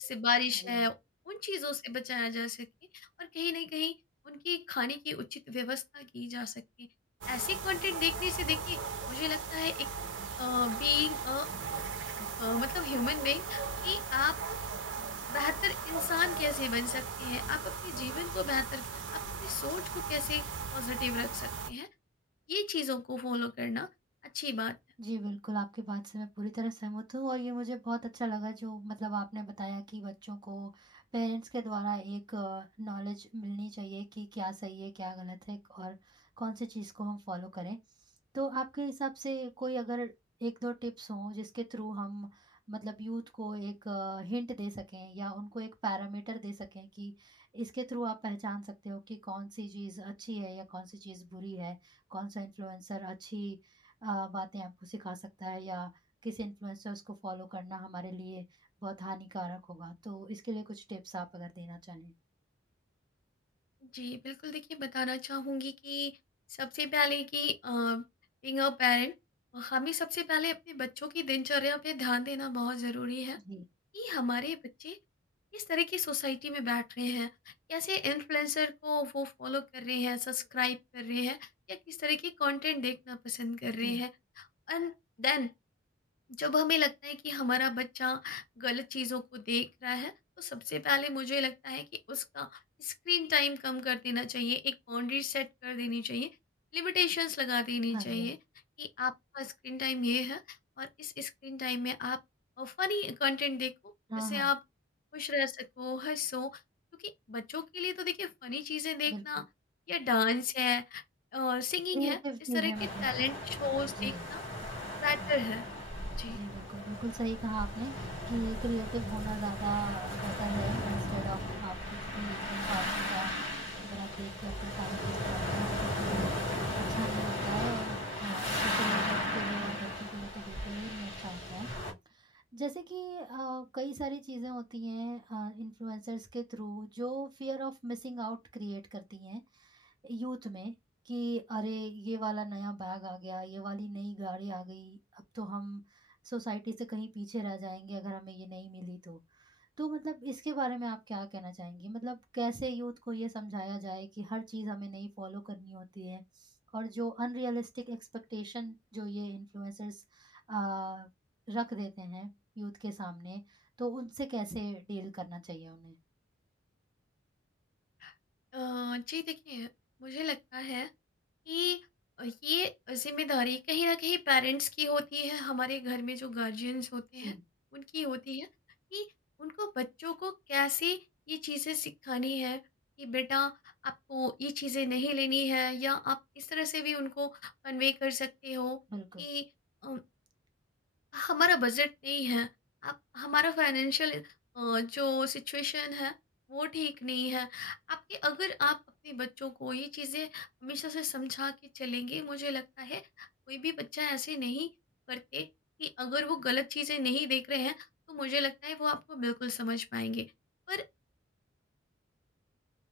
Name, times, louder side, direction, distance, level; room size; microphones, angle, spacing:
voice 1, 0.0-0.9 1.3-2.7 2.9-3.9 4.3-6.5 7.3-8.8 9.1-9.9 10.4-11.8 12.2-14.6 15.3-18.9 19.1-20.4 20.7-21.9 22.5-23.9 24.3-24.8 63.8-66.2 66.6-68.1 68.4-69.1 69.5-73.4 73.9-75.0 75.5-84.1 84.4-85.5 86.4-90.1 90.4-96.3 96.7-98.4 98.8-102.2 102.6-103.7 104.3-104.6 105.1-106.6 107.0-109.4 109.9-111.0 111.3-112.2 112.5-112.7 113.0-114.4 115.0-115.6 116.2-116.4 168.0-168.1 168.5-169.7 170.0-170.9 171.5-171.9 172.2-177.3 177.7-178.5 178.9-179.1 179.4-181.0 181.3-182.6 183.0-183.5 183.8-188.8 189.2-189.4 189.8-190.0 191.1-192.5 192.8-194.2 194.6-196.1 196.5-204.7 205.1-205.5 205.8-210.3 210.7-210.8, left 5 dB, 50° left, 0.4 m, -33 dB
sound 1, 7.2-21.7, right 5 dB, 90° right, 0.5 m, -38 dB
voice 2, 25.0-37.8 38.3-40.1 40.4-53.6 53.8-55.9 56.2-58.4 58.8-62.1 73.4-73.6 83.8-84.0 97.9-98.4 104.1-104.5 109.1-109.4 111.9-113.1 113.9-114.3 116.3-131.7 132.1-140.7 141.1-156.2 156.7-158.0 158.3-161.1 161.5-162.3 162.6-166.0 177.2-177.4 188.9-189.3, right 2 dB, 25° right, 0.6 m, -39 dB
sound 2, 112.7-131.9, left 1 dB, 35° left, 1.4 m, -36 dB
2.5 x 2.2 x 3.1 m
head